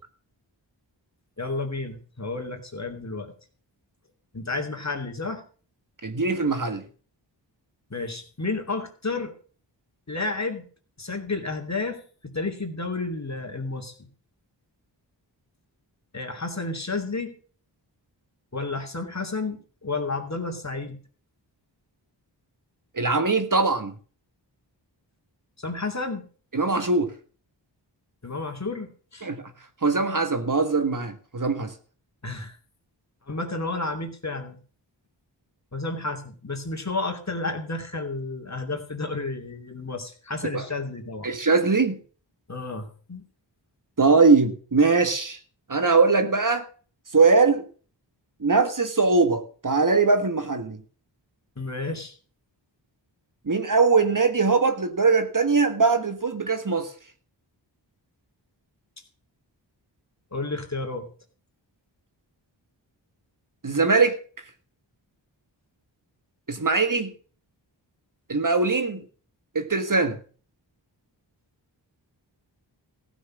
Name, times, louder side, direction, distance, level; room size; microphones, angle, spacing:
voice 1, 1.4-3.3 4.3-5.4 7.9-9.3 10.1-10.7 11.0-14.1 16.1-17.3 18.5-21.0 25.6-26.2 28.2-29.3 32.2-32.6 33.3-34.6 35.7-41.3 42.5-43.2 51.6-52.1 60.3-61.1, left 3 dB, 35° left, 2.8 m, -31 dB
voice 2, 6.0-6.8 22.9-23.9 26.5-27.1 29.2-29.4 29.8-31.7 40.5-40.6 41.2-42.0 44.0-45.4 45.7-46.7 47.1-47.6 48.4-50.8 53.5-56.9 63.6-64.2 66.5-67.1 68.3-69.0 69.5-70.2, right 4 dB, 45° right, 1.6 m, -21 dB
15.0 x 6.3 x 7.4 m
cardioid pair, 50°, 45 cm